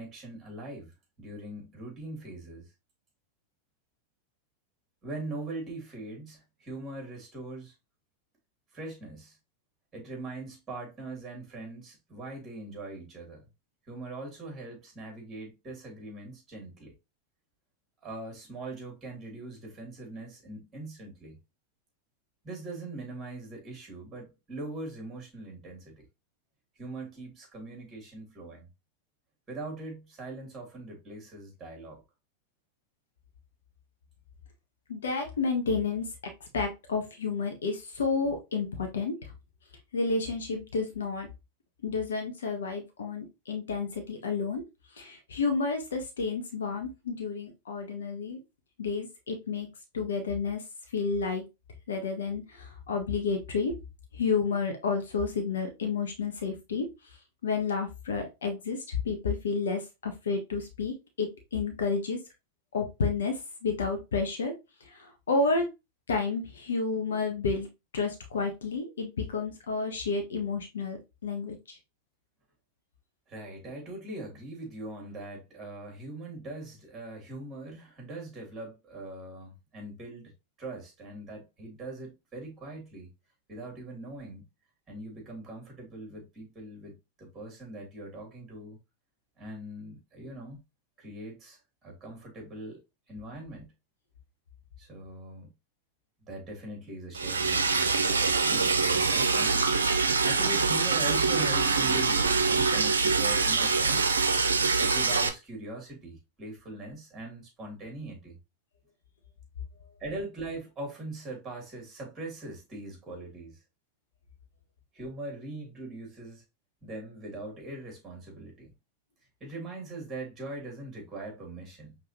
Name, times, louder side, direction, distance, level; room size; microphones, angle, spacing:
voice 1, 0.0-2.7 5.0-7.7 8.7-9.4 9.9-13.4 13.9-16.9 18.0-21.4 22.4-26.0 26.8-28.7 29.5-32.0 73.3-80.3 80.6-83.1 83.5-84.4 84.9-88.8 89.4-90.6 91.0-92.8 93.1-93.7 94.8-95.5 96.3-99.7 100.2-104.1 104.8-108.4 110.0-113.6 114.9-116.4 116.8-118.7 119.4-122.0, right 2 dB, 20° right, 3.1 m, -41 dB
voice 2, 34.9-36.0 36.4-39.3 39.9-41.3 41.8-44.6 45.0-48.4 48.8-49.7 49.9-50.6 50.9-51.4 51.9-53.7 54.1-56.9 57.4-62.2 62.7-64.5 64.8-65.7 66.1-67.7 67.9-71.8, left 4 dB, 75° left, 1.2 m, -30 dB
Liquid, 97.1-105.3, right 4 dB, 85° right, 0.6 m, -25 dB
5.4 x 2.9 x 2.9 m
hypercardioid pair, 95°, 0 cm